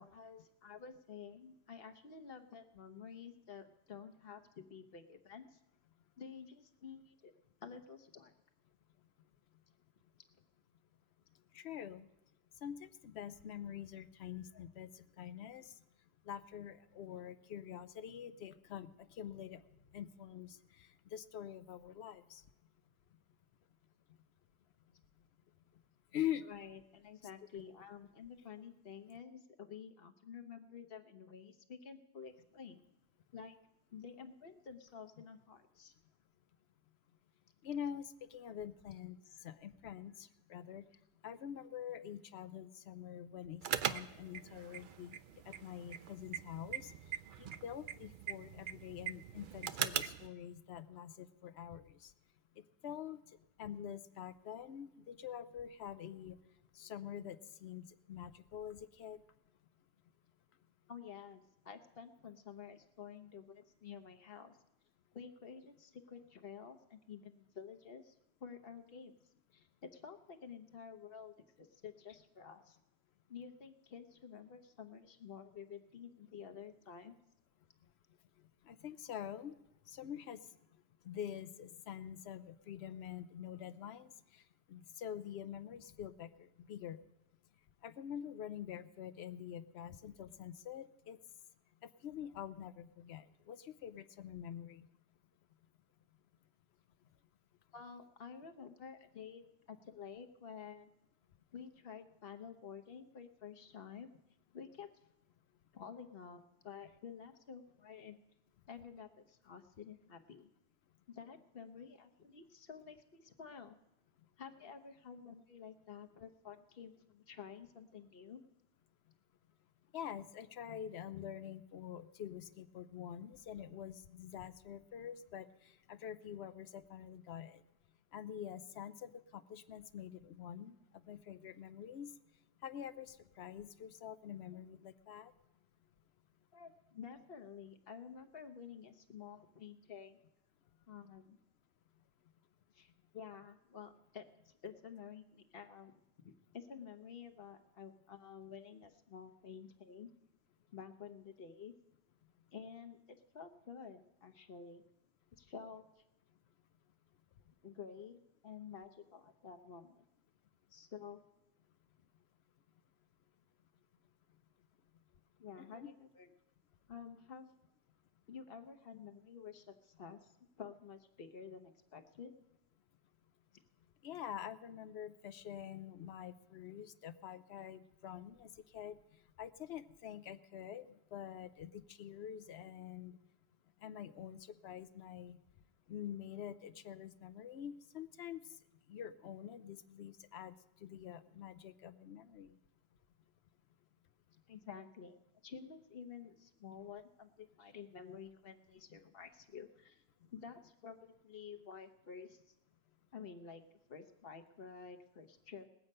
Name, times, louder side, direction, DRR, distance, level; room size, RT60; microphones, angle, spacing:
voice 1, 0.0-5.6 6.2-7.3 7.6-8.3 14.5-14.6 26.4-32.8 33.3-33.6 33.9-35.9 60.9-64.6 65.1-68.1 68.4-69.1 69.5-72.8 73.3-77.1 97.7-100.9 101.5-104.1 104.5-104.9 105.7-108.2 108.7-110.5 111.1-113.8 114.4-118.4 134.5-134.7 136.5-140.2 140.9-141.4 142.7-145.9 146.2-150.1 150.7-151.7 152.5-154.8 155.4-155.8 157.6-160.0 160.7-161.2 165.4-166.3 166.9-167.5 168.3-172.3 180.7-180.8 194.5-195.2 195.4-200.0 200.3-202.4 203.1-203.6 203.9-205.7, left 7 dB, 60° left, 6 dB, 1.1 m, -51 dB
voice 2, 11.5-12.1 12.6-15.7 16.3-19.6 19.9-22.4 26.1-26.4 37.6-40.8 41.2-45.2 45.5-46.9 47.4-52.1 52.8-53.2 53.6-56.4 56.7-59.2 78.7-79.5 79.9-80.4 81.0-84.4 84.7-87.0 87.8-91.2 91.8-94.9 119.9-125.5 125.9-127.6 128.1-130.8 131.1-132.1 132.6-135.3 165.6-165.9 174.0-179.0 179.4-180.8 181.1-183.2 183.8-185.4 185.9-188.4 188.9-190.6 190.8-192.5, left 10 dB, 80° left, 14 dB, 0.9 m, -46 dB
sound 1, 43.6-50.3, right 8 dB, 55° right, 0.7 m, -41 dB
20.0 x 7.9 x 5.4 m, 0.97 s
omnidirectional pair, 1.1 m